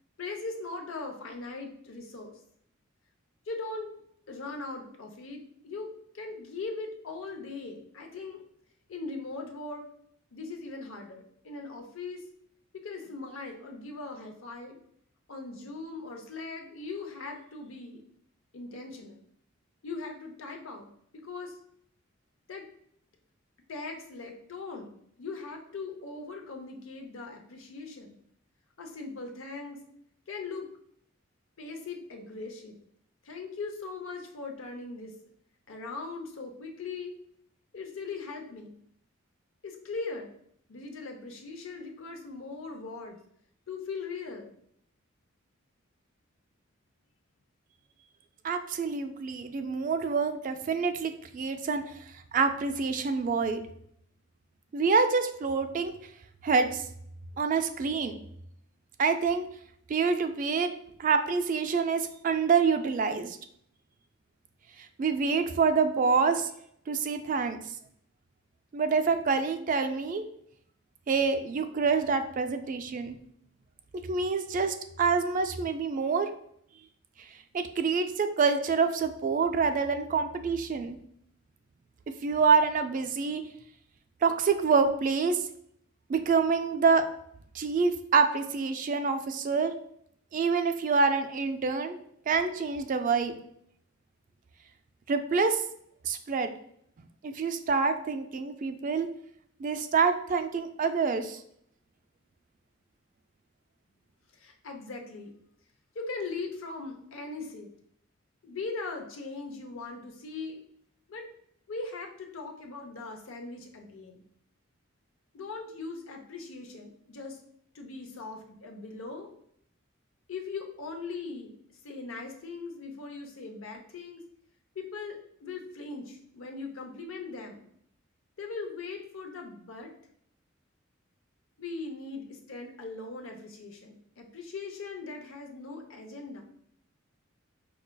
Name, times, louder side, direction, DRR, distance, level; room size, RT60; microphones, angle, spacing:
voice 1, 0.2-2.4 3.5-4.0 4.3-8.4 8.9-9.8 10.3-12.2 12.7-14.8 15.3-18.0 18.5-19.2 19.8-21.5 22.5-22.6 23.7-28.2 28.8-29.8 30.3-30.7 31.6-32.8 33.2-35.1 35.7-37.1 37.7-38.8 39.6-40.3 40.7-43.2 43.7-44.6 104.3-105.3 105.9-107.7 108.4-110.6 111.1-111.3 111.7-114.2 115.3-117.4 117.7-119.3 120.3-121.5 121.8-124.2 124.7-127.6 128.4-129.9 131.6-136.4, left 3 dB, 80° left, 3 dB, 0.6 m, -40 dB
voice 2, 48.4-51.8 52.3-53.6 54.7-56.0 56.4-56.9 57.4-58.2 59.0-59.5 59.9-60.7 61.0-63.4 65.0-66.5 66.9-67.6 68.7-70.2 71.1-73.2 74.1-76.3 77.5-81.0 82.2-83.4 84.2-85.4 86.1-87.0 87.5-89.7 90.3-92.0 92.3-93.4 95.1-95.6 96.0-96.5 97.2-99.1 99.6-101.4, right 5 dB, 40° right, 8 dB, 0.3 m, -26 dB
5.3 x 2.3 x 2.2 m, 0.68 s
head